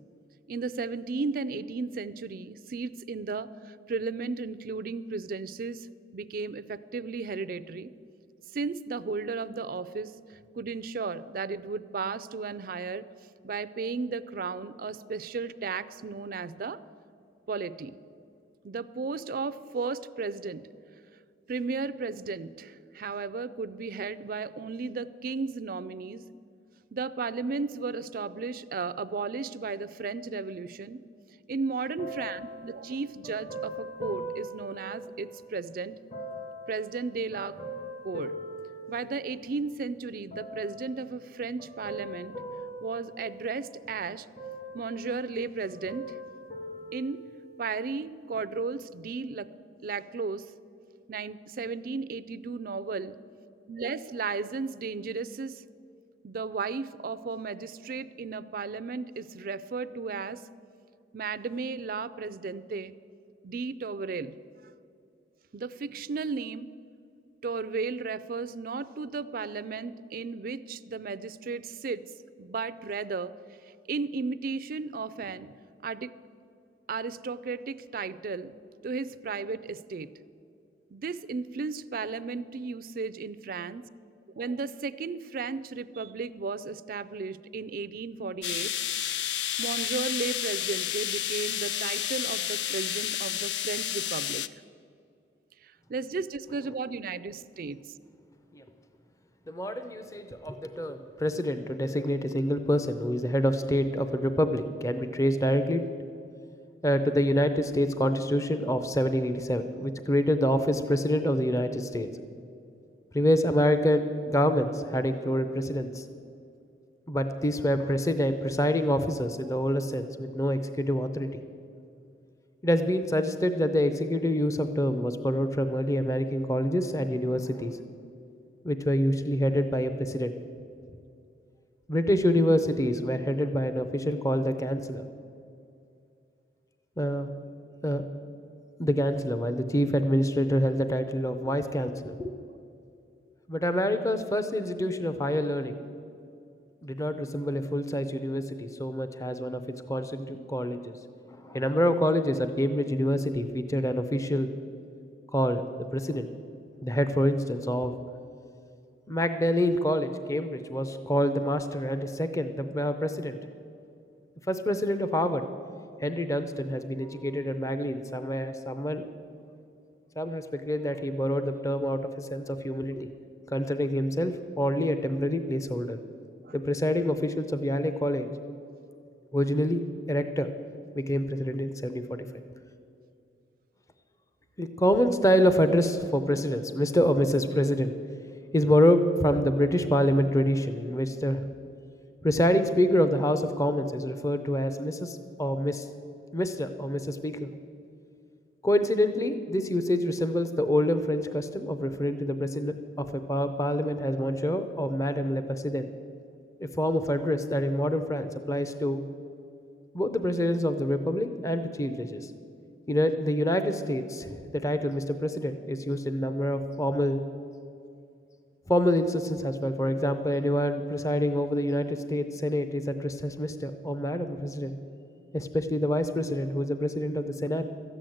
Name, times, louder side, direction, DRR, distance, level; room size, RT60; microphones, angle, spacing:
voice 1, 0.5-5.9 6.1-7.9 8.5-13.0 13.4-16.8 17.5-18.0 18.6-20.6 21.5-26.2 26.9-31.0 31.5-36.0 36.7-37.6 38.0-38.4 38.9-42.3 42.8-44.3 44.7-46.2 46.9-47.2 47.6-49.5 49.8-50.5 51.1-53.2 53.7-55.6 56.2-60.5 61.1-62.9 63.4-64.4 64.6-64.7 65.5-66.7 67.4-72.0 72.4-73.3 73.9-75.6 75.8-76.2 76.9-78.5 78.8-80.1 80.9-83.8 84.4-88.7 89.6-94.4 95.6-97.9 176.4-176.6 214.4-214.5, right 4 dB, 55° right, 15 dB, 0.4 m, -34 dB
sound 1, 32.0-35.6 36.1-39.6 40.3-41.0 41.6-43.9 44.4-45.4 45.6-47.7 48.3-48.4, right 1 dB, 40° left, 1.5 m, -41 dB
sound 2, 88.4-94.5, left 11 dB, 80° left, 0.5 m, -31 dB
voice 2, 99.5-105.8 106.8-112.1 113.1-116.0 117.1-121.3 122.6-127.8 128.6-130.3 131.9-135.0 137.0-137.3 137.8-138.0 138.8-142.3 143.5-145.8 146.8-149.6 149.9-150.9 151.4-154.5 155.3-156.3 156.8-157.9 159.1-163.4 164.5-165.4 166.0-169.0 170.2-173.1 173.5-176.0 176.5-178.3 179.3-179.8 180.1-180.5 180.9-182.3 184.6-187.9 188.5-191.4 192.2-195.9 196.3-197.5 198.6-205.9 206.6-209.0 209.9-212.3 212.9-217.2 218.7-224.8 225.3-227.7, equal, 20° left, 9 dB, 0.5 m, -27 dB
13.5 x 8.9 x 7.7 m, 2.5 s
head